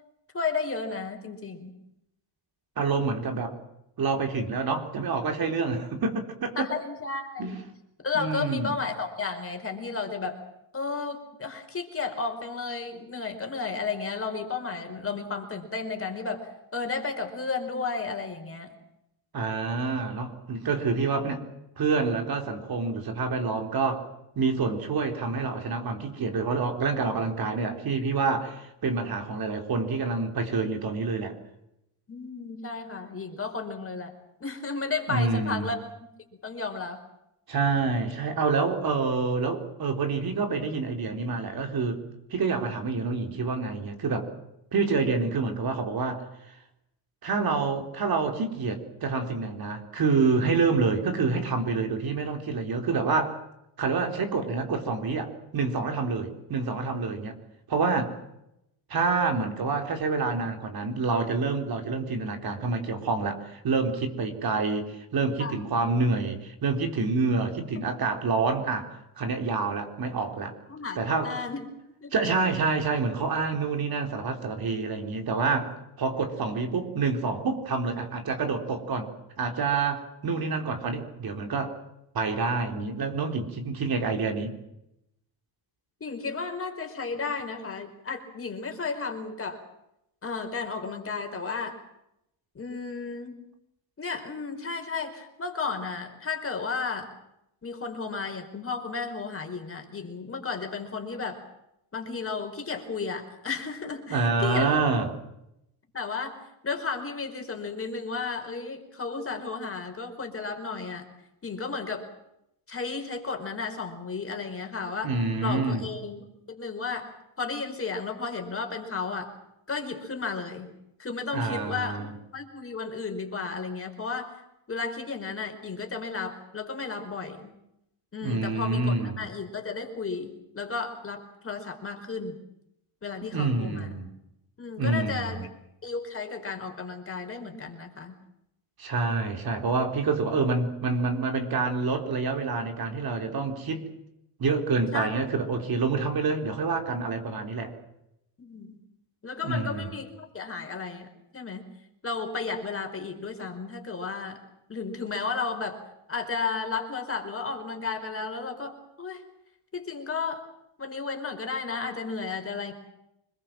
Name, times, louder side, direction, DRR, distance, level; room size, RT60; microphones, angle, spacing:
voice 1, 0.3-1.8 6.6-7.6 8.0-10.4 10.7-18.7 32.1-34.1 34.4-35.8 36.4-37.0 65.4-65.6 67.7-67.8 70.7-71.6 72.0-72.1 86.0-89.6 90.2-91.8 92.5-93.3 94.0-97.1 97.6-101.4 101.9-104.8 105.9-106.4 106.6-111.1 111.4-112.0 112.7-115.1 115.4-117.1 117.4-119.3 119.7-120.7 121.0-124.3 124.7-127.5 128.1-132.4 133.0-133.9 134.6-135.5 135.8-138.1 144.9-145.1 148.4-148.8 149.2-151.7 152.0-154.4 154.7-155.8 156.1-159.2 159.7-160.5 160.8-162.7, left 4 dB, 25° left, 5 dB, 4.9 m, -33 dB
voice 2, 2.8-3.6 4.0-6.7 7.4-7.6 8.1-8.7 19.3-21.4 21.8-24.1 24.4-31.4 35.1-35.7 37.5-42.0 42.3-44.3 44.7-46.2 47.2-53.4 53.8-57.4 57.7-58.1 58.9-68.9 69.2-70.5 71.0-71.3 72.1-79.1 79.4-81.7 82.1-84.5 104.1-105.1 115.0-115.9 121.3-122.1 128.2-129.3 133.3-134.1 134.8-135.4 138.8-143.9 144.4-147.7 149.4-149.9, right 4 dB, 45° right, 5 dB, 4.0 m, -27 dB
26.0 x 21.5 x 7.6 m, 0.82 s
cardioid pair, 120°, 49 cm